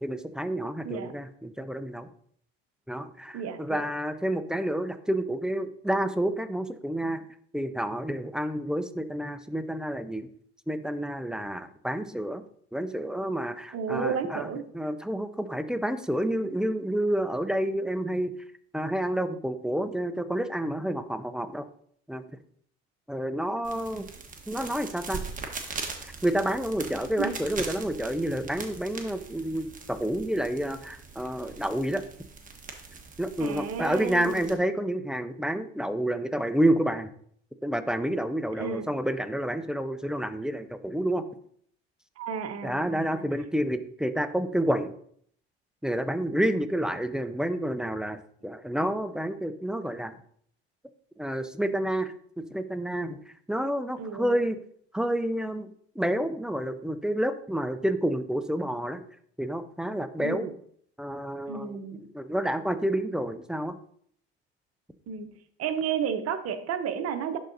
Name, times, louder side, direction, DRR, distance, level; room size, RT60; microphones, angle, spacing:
voice 1, 0.0-2.1 2.9-7.2 7.5-10.3 10.7-12.4 12.7-14.5 14.7-18.3 18.7-21.7 22.1-22.2 23.1-24.1 24.5-25.2 26.0-32.0 33.2-37.1 37.6-41.2 42.6-44.9 45.8-50.1 51.2-53.2 53.5-54.6 54.9-59.0 59.4-60.5 61.0-61.8 62.1-63.7, right 1 dB, ahead, 11 dB, 0.5 m, -29 dB
voice 2, 3.3-3.8 13.7-14.6 27.2-27.3 33.4-34.6 38.6-38.9 42.2-43.2 54.0-54.4 60.2-60.5 61.5-62.0 65.1-65.3 65.6-67.4, right 7 dB, 50° right, 7 dB, 1.0 m, -32 dB
sound 1, 23.6-34.5, right 4 dB, 25° right, 1.2 m, -41 dB
11.0 x 3.8 x 2.7 m, 0.63 s
hypercardioid pair, 75°, 32 cm